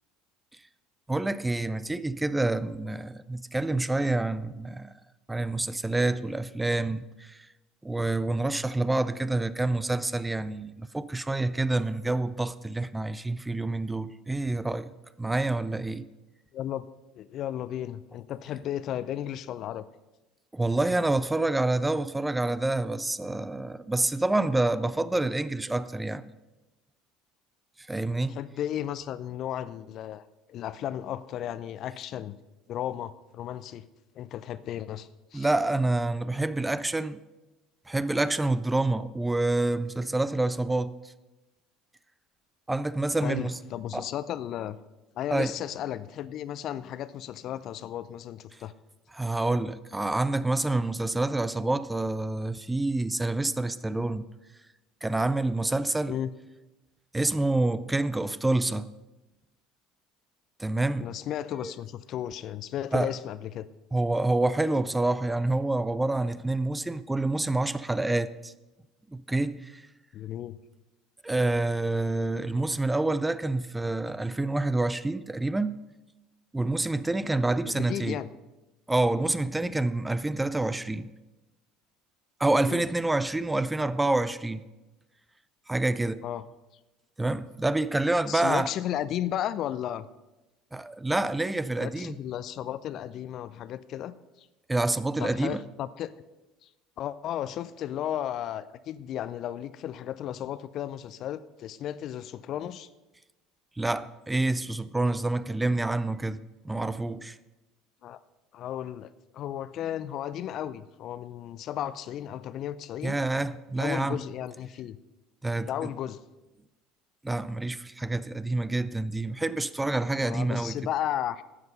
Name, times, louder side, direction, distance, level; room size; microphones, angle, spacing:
voice 1, 1.1-4.9 5.3-7.4 7.8-14.9 15.2-16.1 20.5-26.2 27.8-28.4 35.3-37.2 37.9-40.9 42.7-43.5 43.9-44.1 45.3-45.5 49.1-54.3 55.0-56.2 57.1-58.9 60.6-61.1 61.6-61.7 62.9-63.1 63.9-68.5 69.1-69.8 71.2-75.7 76.5-78.2 78.9-81.1 82.4-84.7 85.7-86.2 87.2-88.7 90.7-92.2 94.7-95.6 103.8-107.4 113.0-114.2 115.4-115.9 117.2-120.7, right 2 dB, 10° right, 0.5 m, -27 dB
voice 2, 16.5-16.9 17.2-19.9 28.3-32.4 32.7-33.8 34.2-35.5 43.2-44.8 45.2-48.7 56.1-56.3 61.0-63.7 70.1-70.6 77.7-78.3 82.6-82.9 86.2-86.4 88.3-90.1 91.8-94.1 95.2-96.1 96.6-96.7 97.0-102.9 108.0-108.2 108.5-113.2 113.8-115.0 115.6-116.2 120.2-121.4, left 11 dB, 50° left, 0.4 m, -34 dB
12.5 x 7.8 x 5.3 m
figure-of-eight pair, 65°, 0 cm